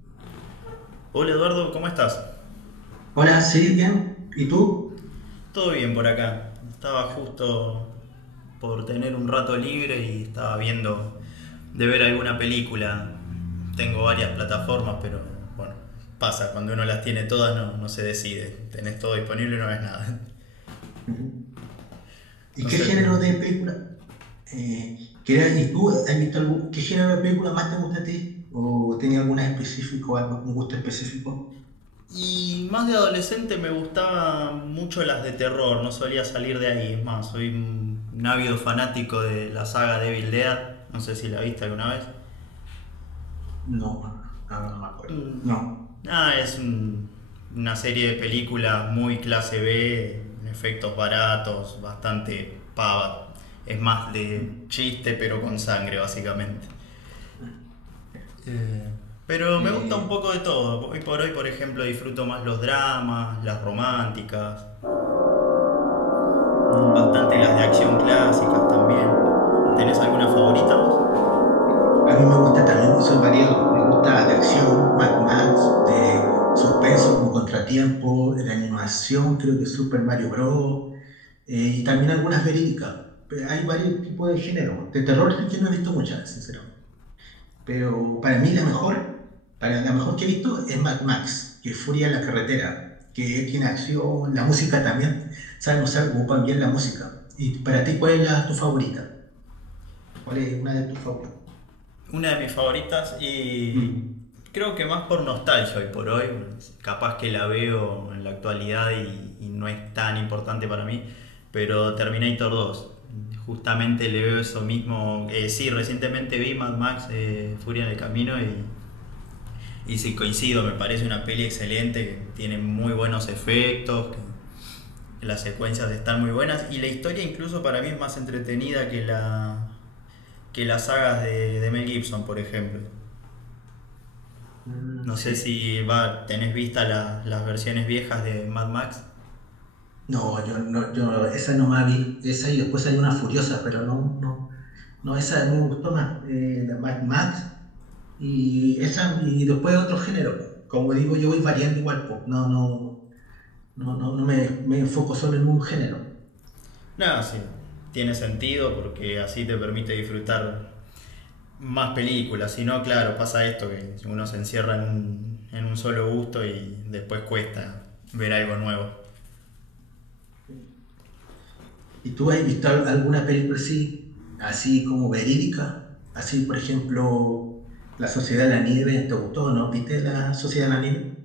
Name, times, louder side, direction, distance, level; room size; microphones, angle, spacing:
voice 1, 0.2-3.3 4.3-4.5 4.9-8.0 8.6-15.8 16.2-20.2 20.7-21.1 21.6-22.0 22.6-23.2 32.1-42.0 42.7-42.8 43.5-43.6 45.1-45.6 46.0-47.1 47.5-57.3 58.4-59.0 59.3-64.6 66.9-69.2 69.8-71.4 72.1-72.2 100.1-100.4 101.1-101.2 102.1-104.1 104.5-106.6 106.8-129.7 130.5-132.9 135.0-139.0 157.0-160.6 161.6-167.8 168.1-168.9 171.3-171.7 174.2-174.6 177.9-178.1, left 5 dB, 60° left, 0.3 m, -26 dB
voice 2, 3.2-4.0 4.4-4.7 21.1-21.3 22.6-23.7 24.5-24.9 25.3-28.2 28.5-31.4 43.7-44.1 44.5-45.1 45.4-45.6 57.4-57.5 59.6-60.0 66.7-67.5 69.6-69.8 72.0-76.2 76.6-80.8 81.1-81.2 81.5-82.9 83.3-86.6 87.2-87.3 87.7-89.0 89.6-92.7 93.1-97.1 97.4-99.0 100.3-101.2 103.7-103.9 134.7-135.4 140.1-144.4 144.8-147.4 148.2-150.3 150.7-152.9 153.8-156.0 170.5-170.6 172.0-173.9 174.4-175.7 176.1-177.4 178.0-181.0, right 1 dB, 60° right, 0.6 m, -22 dB
The Most Terrifying Sounds Ever, 64.8-77.2, left 2 dB, 45° left, 0.8 m, -17 dB
3.9 x 2.1 x 2.9 m
head